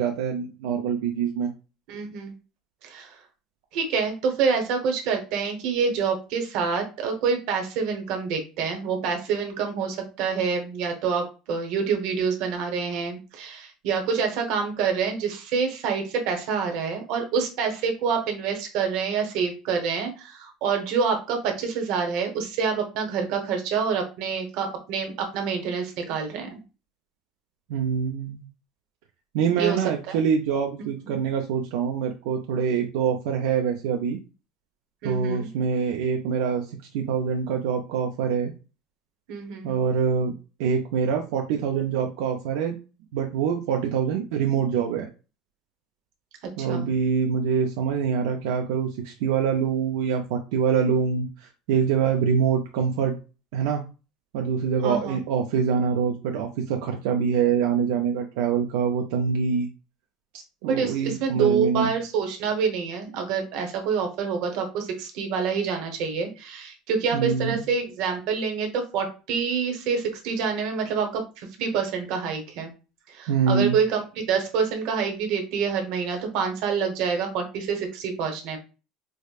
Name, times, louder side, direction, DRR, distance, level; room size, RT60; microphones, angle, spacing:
voice 1, 0.0-1.5 27.7-28.5 29.3-34.2 35.0-38.5 39.6-40.3 40.6-42.8 43.1-45.1 46.6-53.2 53.5-53.8 54.3-59.7 60.3-61.9 67.1-67.6 73.3-73.8, right 6 dB, 80° right, 2 dB, 0.5 m, -25 dB
voice 2, 1.9-2.3 2.8-3.2 3.7-26.6 29.6-29.8 30.1-30.2 35.0-35.5 39.3-39.7 46.6-46.9 54.8-55.2 60.6-72.7 73.1-78.6, right 6 dB, 55° right, 4 dB, 0.9 m, -27 dB
4.9 x 2.1 x 2.4 m, 0.32 s
cardioid pair, 170°, 0 cm